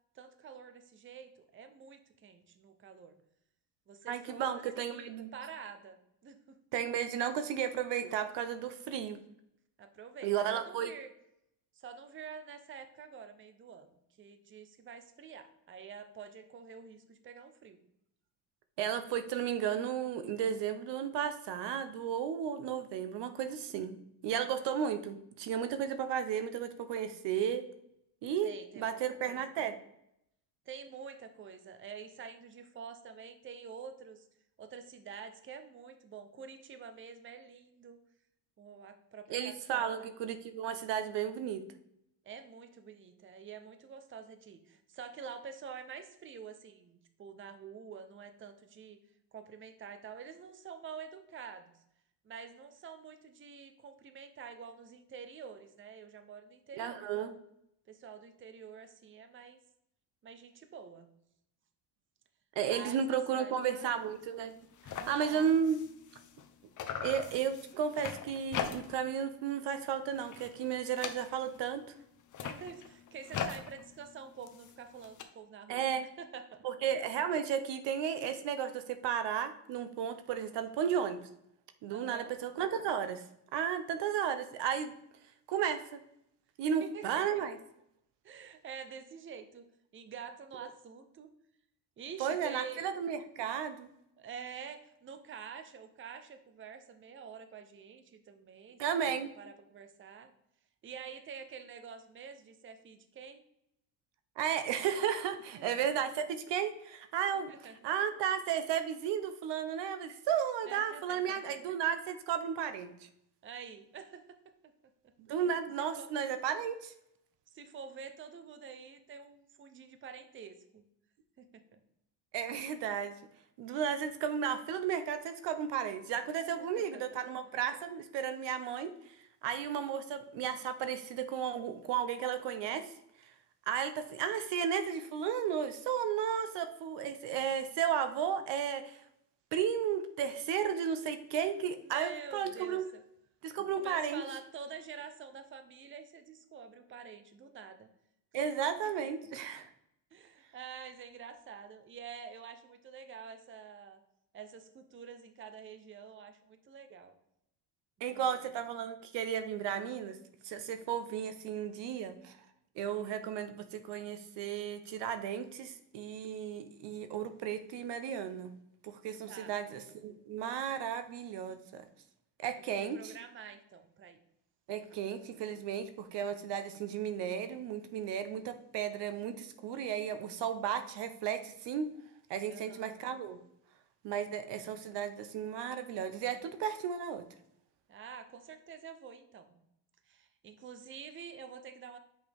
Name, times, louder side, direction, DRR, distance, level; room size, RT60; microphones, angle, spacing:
voice 1, 0.1-3.2 3.9-6.6 9.8-11.1 11.7-13.9 14.2-17.8 28.4-29.4 30.7-34.3 34.6-38.0 38.6-40.1 42.2-49.0 49.3-51.8 52.2-57.4 57.9-59.6 60.2-61.1 62.6-64.1 65.0-65.5 72.4-75.9 76.2-76.6 81.9-82.3 86.6-87.3 88.2-89.7 89.9-91.3 92.0-92.9 94.2-98.8 99.4-100.3 100.8-103.4 105.6-105.8 107.3-107.8 110.6-111.7 113.4-114.5 116.0-116.1 117.5-120.8 121.4-121.8 126.6-127.2 141.8-143.0 143.8-147.9 150.1-154.0 154.3-157.1 158.1-158.4 169.3-169.6 172.6-174.2 182.5-182.9 187.9-189.6 190.1-192.0, right 6 dB, 30° right, 9 dB, 0.6 m, -48 dB
voice 2, 4.1-5.3 6.7-9.2 10.2-10.9 18.8-24.0 24.2-27.6 28.2-28.5 28.8-29.8 39.3-41.6 56.8-57.3 62.6-64.5 64.9-65.8 67.0-71.8 75.7-76.1 76.6-81.2 81.8-83.2 83.5-84.9 85.5-85.8 86.6-87.6 92.2-93.9 98.8-99.3 104.4-107.5 107.8-112.9 115.3-116.9 122.3-123.1 123.6-128.9 129.4-132.9 133.7-139.0 139.5-142.9 143.4-144.2 148.3-149.7 158.0-160.2 160.4-162.4 162.8-168.5 168.8-171.8 172.4-173.1 174.7-181.9 182.3-183.4 184.0-187.2, right 8 dB, 75° right, 10 dB, 0.8 m, -34 dB
sound 1, 63.6-63.9 64.2-64.3 64.5-66.5 66.8-69.1 69.5-69.8 70.1-71.7 72.2-75.2, left 7 dB, 45° left, 0.8 m, -41 dB
6.2 x 5.1 x 3.4 m, 0.77 s
cardioid pair, 110°, 43 cm